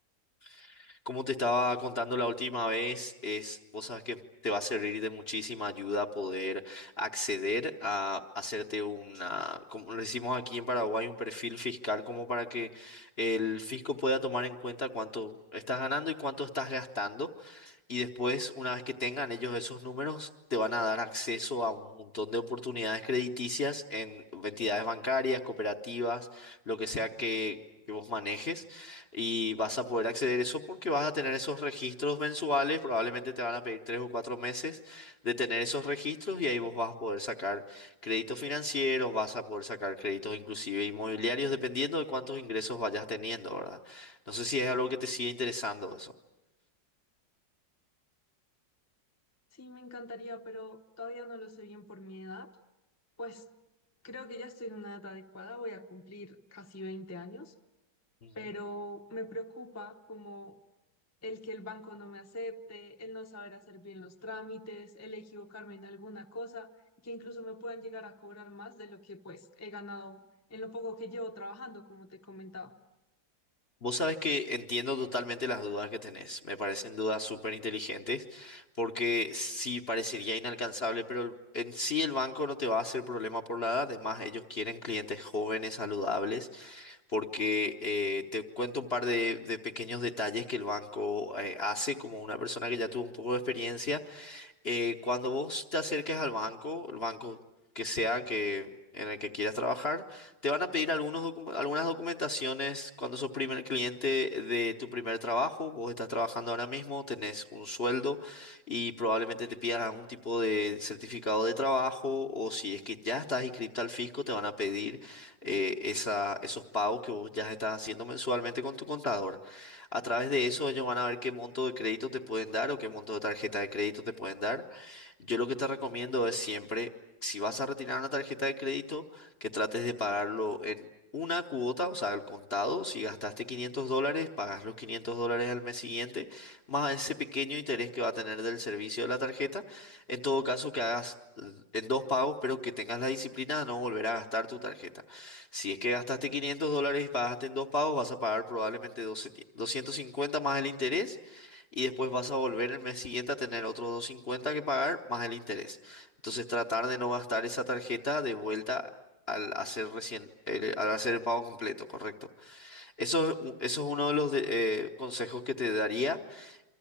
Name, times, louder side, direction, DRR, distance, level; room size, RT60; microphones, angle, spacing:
voice 1, 0.4-27.6 27.9-46.1 58.2-58.3 73.8-97.4 97.7-126.9 127.2-130.9 131.1-158.9 159.3-162.1 162.4-166.7, left 2 dB, 40° left, 5 dB, 1.1 m, -33 dB
voice 2, 49.5-52.5 53.2-53.5 54.0-57.5 58.3-60.6 61.2-66.7 67.0-70.2 70.5-72.7, left 1 dB, 10° left, 4 dB, 0.8 m, -43 dB
27.5 x 25.0 x 8.8 m, 1.0 s
omnidirectional pair, 2.0 m